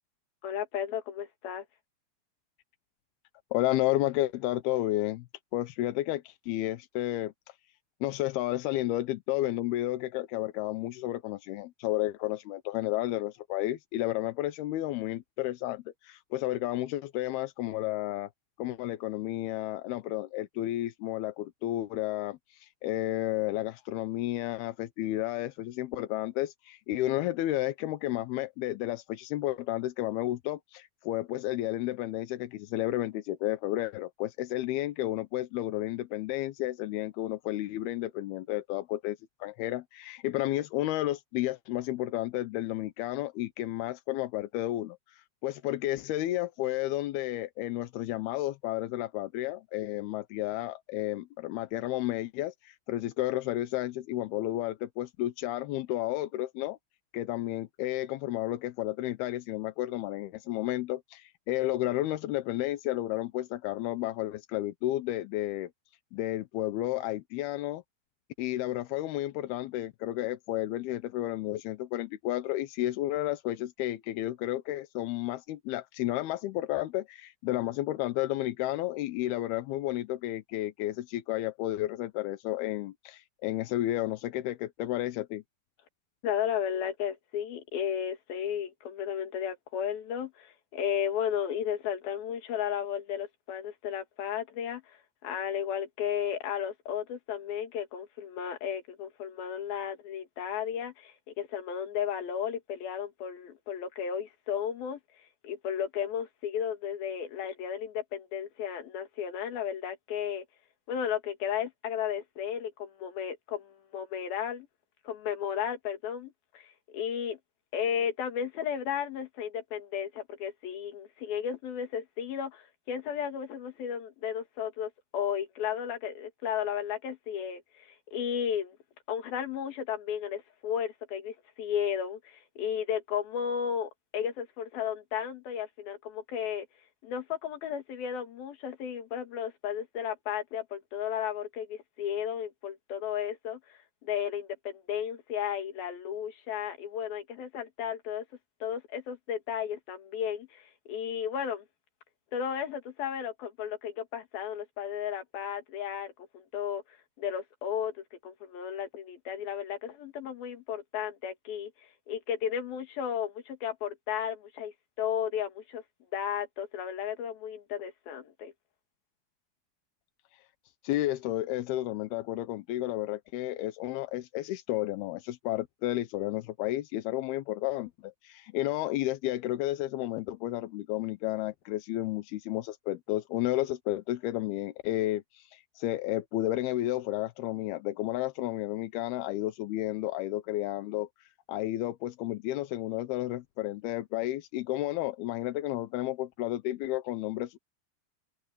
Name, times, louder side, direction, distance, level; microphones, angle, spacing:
voice 1, 0.4-1.7 86.2-94.8 95.2-105.0 105.4-110.5 110.9-114.7 115.1-117.4 117.7-128.8 129.1-136.7 137.0-148.2 148.6-151.6 152.3-156.8 157.2-157.9 158.2-161.7 162.1-165.8 166.1-168.5, left 8 dB, 70° left, 4.0 m, -34 dB
voice 2, 3.5-5.3 5.5-7.3 8.0-18.3 18.6-56.8 57.1-65.7 66.1-67.8 68.4-85.4 170.8-191.1 191.5-197.6, left 15 dB, 90° left, 2.8 m, -32 dB
omnidirectional pair, 4.4 m